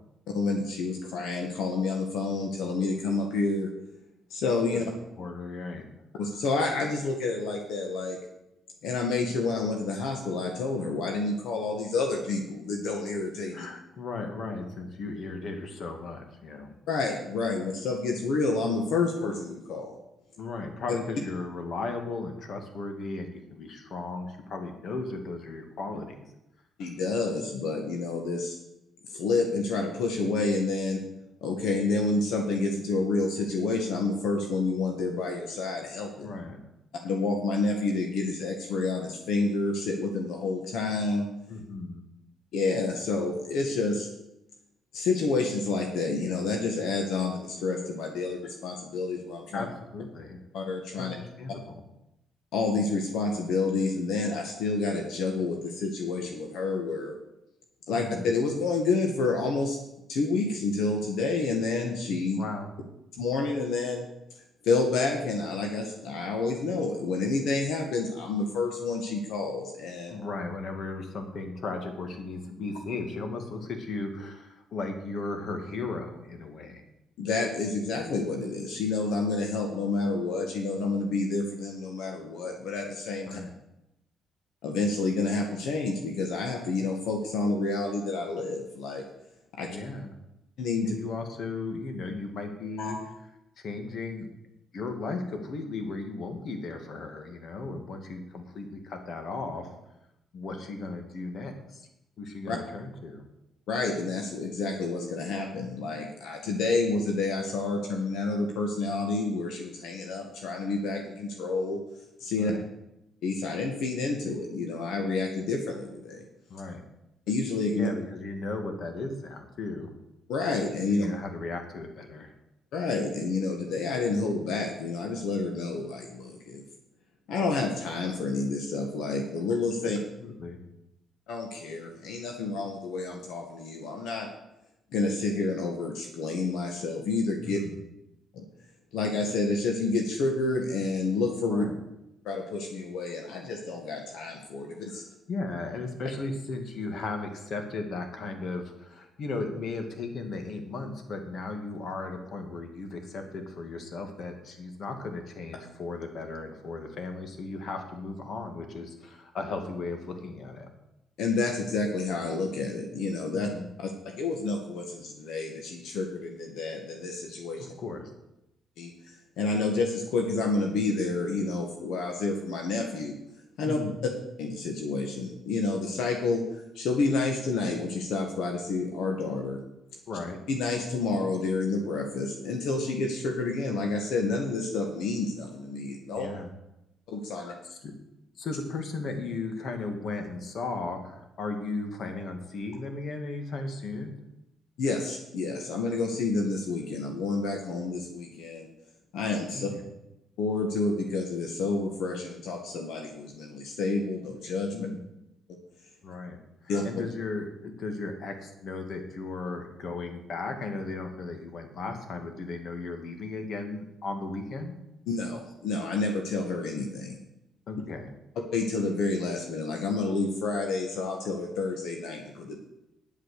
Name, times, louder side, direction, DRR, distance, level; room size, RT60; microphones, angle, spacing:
voice 1, 0.3-3.7 4.3-4.8 6.2-8.2 8.8-13.7 16.9-19.9 20.9-21.0 26.8-28.6 29.1-31.0 31.4-36.3 37.0-41.3 42.5-44.1 44.9-49.6 50.5-51.1 52.5-57.2 57.9-59.8 60.1-62.4 63.2-64.0 64.6-70.1 77.2-83.4 84.6-89.1 89.5-89.7 90.6-90.9 92.8-93.0 102.5-102.6 103.7-111.8 112.2-112.5 113.2-116.2 117.3-117.9 120.3-121.0 122.7-126.6 127.3-130.0 131.3-134.3 134.9-137.6 138.3-138.4 138.9-141.6 142.2-145.0 161.2-163.5 163.8-163.9 164.2-167.7 168.8-173.2 173.6-173.8 174.4-176.4 176.7-179.6 180.5-186.3 187.1-187.5 194.8-198.7 199.1-199.7 200.4-204.9 205.5-205.6 206.7-206.9 215.1-217.2 218.5-222.6, left 3 dB, 85° left, 2 dB, 1.6 m, -29 dB
voice 2, 5.2-5.8 13.5-16.7 20.4-26.2 36.2-36.6 41.5-42.0 49.5-50.4 51.0-51.8 57.9-58.3 62.3-62.7 70.1-76.8 83.3-83.5 89.6-90.1 90.8-93.0 93.6-94.3 94.7-99.7 100.3-101.8 102.2-103.3 112.4-112.6 116.5-116.8 117.8-119.9 120.9-122.3 129.8-129.9 130.2-130.6 137.4-137.8 141.5-141.8 145.3-160.7 163.3-163.7 167.6-168.0 173.6-174.0 180.1-180.4 186.1-186.5 187.4-187.9 188.4-194.1 199.5-199.9 204.7-205.0 206.0-206.4 206.6-214.8 217.7-218.1, left 3 dB, 60° left, 5 dB, 2.1 m, -36 dB
10.0 x 8.5 x 6.7 m, 0.87 s
cardioid pair, 90°, 0 cm